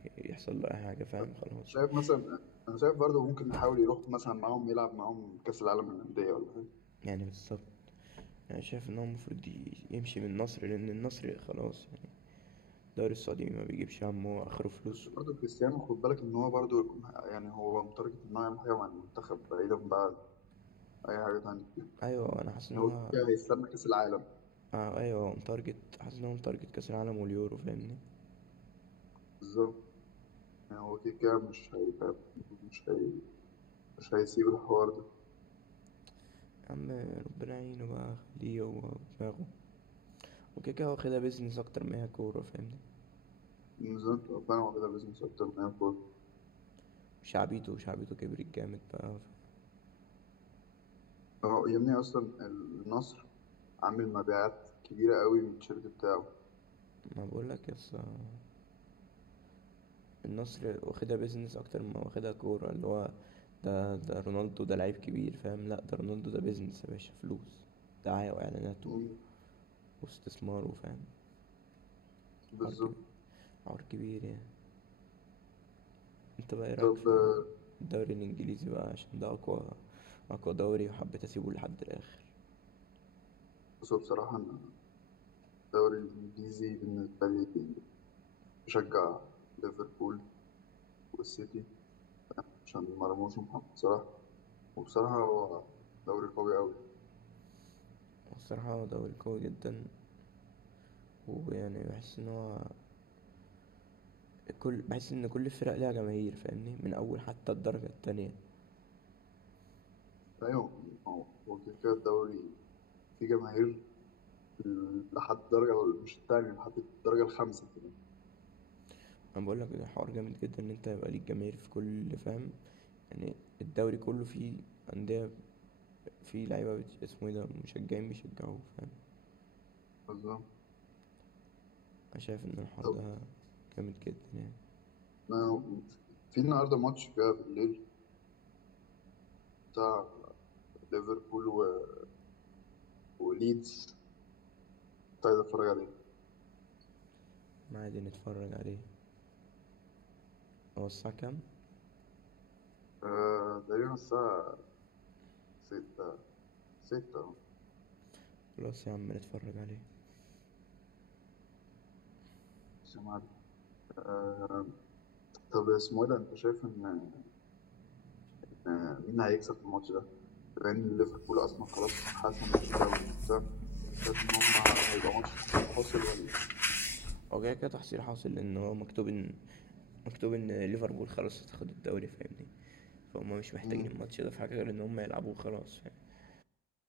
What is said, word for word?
يحصل له اي حاجه، فاهم؟ خلاص. شايف مثلا، انا شايف برضه ممكن يحاول يروح مثلا معاهم يلعب معاهم كاس العالم للانديه ولا حاجه. يعني بالظبط، يعني شايف ان هو المفروض ي- يمشي من النصر، لان النصر خلاص يعني الدوري السعودي ما بيجيبش همه، اخره بس فلوس. برضه كريستيانو خد بالك ان هو برضه يعني هو متارجت ان هو يعمل حاجه مع المنتخب بعيدا بقى عن اي حاجه تانيه. ايوه انا حاسس ان هو هو كده هيستنى كاس العالم. آه ايوه هو متارجت، حاسس ان هو متارجت كاس العالم واليورو، فاهمني؟ بالظبط، يعني هو كده كده مش هيبقى، مش هي مش هيسيب الحوار ده. يا عم ربنا يعينه بقى، خليه هو ودماغه، وكده كده هو واخدها بيزنس اكتر ما هي كوره، فاهمني؟ بالظبط، ربنا هو كده بيزنس اكتر من اي كوره. شعبيته شعبيته كبرت جامد بقى. هو يا ابني اصلا النصر عامل مبيعات كبيره قوي من التيشيرت بتاعه. ما بقول لك يس، النصر واخدها بيزنس اكتر ما واخدها كوره، اللي هو ده ده رونالدو ده لعيب كبير، فاهم؟ لا ده رونالدو ده بيزنس يا باشا، فلوس، دعاية واعلانات و- مم. واستثمار، فاهم؟ حوار كبير، بالظبط. حوار كبير يعني. انت بقى ايه رايك طب في الدوري الانجليزي بقى؟ عشان ده اقوى اقوى دوري، وحبيت اسيبه لحد الاخر. بص بصراحه أنا الدوري الانجليزي بالنسبه لي بشجع ليفربول والسيتي عشان مرموش ومحمد صلاح، وبصراحه هو دوري قوي قوي. والصراحه هو دوري قوي جدا، ويعني بحس ان هو كل بحس ان كل الفرق ليها جماهير، فاهمني؟ من اول حتى الدرجه التانية. ايوه، هو هو كده كده الدوري فيه جماهير لحد الدرجه مش التانية، لحد الدرجه الخامسه كده. انا بقول لك ده حوار جامد جدا ان انت يبقى ليك جماهير في كل، فاهم؟ يعني الدوري كله فيه انديه، فيه لعيبه بت- اسمه ايه ده، مشجعين بيشجعوه، فاهم؟ بالظبط. انا شايف ان الحوار طب ده جامد جدا يعني. ما- في النهارده ماتش كده بالليل بتاع ليفربول و... وليدز، كنت عايز اتفرج عليه. ما عادي نتفرج عليه. هو الساعه كام؟ آه تقريبا الساعة ستة، ستة. خلاص يا عم نتفرج عليه. سمعت. آه طب اسمه ايه ده، انت شايف ان آه مين هيكسب في الماتش ده؟ بما ان ليفربول اصلا خلاص حسم الدوري وبتاع، شايف ان هم هيبقى ماتش تحصيل حاصل ولا؟ هو كده كده تحصيل حاصل، لان هو مكتوب ان مكتوب ان ليفربول خلاص هتاخد الدوري، فاهمني؟ فهم مش محتاجين مم. الماتش ده في حاجه غير ان هم يلعبوه خلاص، فاهم؟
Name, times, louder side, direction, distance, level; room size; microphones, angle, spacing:
voice 1, 0.2-1.6 1.9-2.1 3.5-3.7 7.0-7.3 8.5-11.7 13.0-15.0 22.0-23.1 24.7-25.7 26.0-28.0 36.7-39.5 40.6-42.8 47.3-49.2 57.2-58.3 60.2-63.1 63.6-67.4 68.0-68.7 70.4-71.0 72.6-72.7 73.7-74.4 76.5-77.3 77.8-79.7 80.3-82.0 98.5-99.8 101.3-102.6 104.6-108.3 119.3-122.5 123.2-123.3 123.6-124.6 124.9-125.3 126.3-126.8 127.2-127.5 127.8-128.9 132.1-133.2 133.8-134.5 147.7-148.8 150.8-151.4 158.6-159.8 172.0-174.4 177.3-179.3 180.2-182.1 183.1-185.6, right 6 dB, 30° right, 0.8 m, -39 dB
voice 2, 1.7-2.4 2.7-6.7 15.2-20.2 21.0-21.9 22.7-24.2 29.4-29.7 30.7-32.1 32.9-33.2 34.0-35.0 43.8-46.0 51.4-53.1 53.8-54.5 54.9-56.2 68.9-69.1 72.5-72.9 76.8-77.4 83.8-84.7 85.7-87.7 88.7-89.2 89.6-90.2 91.2-91.6 92.7-94.0 94.8-95.6 96.1-96.8 110.4-112.5 113.2-113.8 114.6-117.9 130.1-130.4 132.8-133.0 135.3-135.8 136.3-137.8 139.7-140.2 140.9-142.0 143.2-143.9 145.2-145.9 153.0-154.6 155.7-156.2 156.9-157.3 162.9-163.3 164.0-164.7 165.5-167.2 168.6-170.0 170.6-173.4 174.0-176.3 183.6-183.9, left 10 dB, 55° left, 1.0 m, -34 dB
sound 1, 171.0-177.5, left 1 dB, 5° left, 0.9 m, -34 dB
26.5 x 11.5 x 9.0 m
cardioid pair, 90°, 30 cm